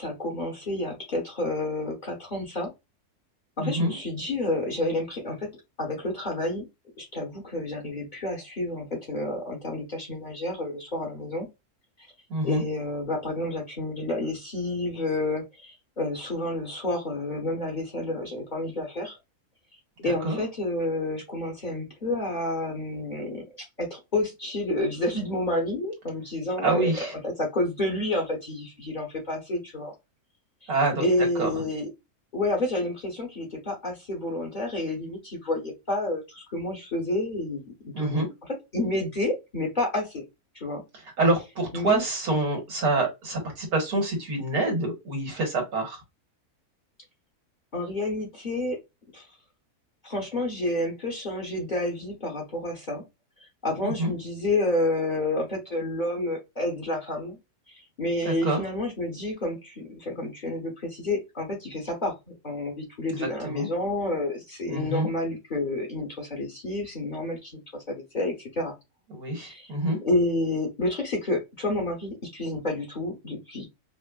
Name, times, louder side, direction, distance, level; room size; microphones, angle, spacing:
voice 1, 0.0-2.7 3.6-6.7 7.0-11.5 12.4-19.2 20.0-29.9 30.6-30.7 31.0-31.9 32.3-38.2 38.7-40.2 40.5-40.8 41.7-42.0 47.7-48.8 49.1-49.2 50.0-53.0 53.6-57.4 58.0-62.1 62.4-67.6 67.9-68.7 69.4-69.7 70.0-73.7, left 2 dB, 35° left, 1.2 m, -29 dB
voice 2, 3.6-4.0 12.3-12.6 20.0-20.4 26.6-27.1 30.7-31.0 31.4-31.5 37.9-38.3 41.2-46.0 53.8-54.1 58.2-58.6 63.1-63.7 64.7-65.1 69.1-70.0, right 2 dB, 75° right, 1.9 m, -26 dB
5.2 x 2.1 x 2.4 m
omnidirectional pair, 1.6 m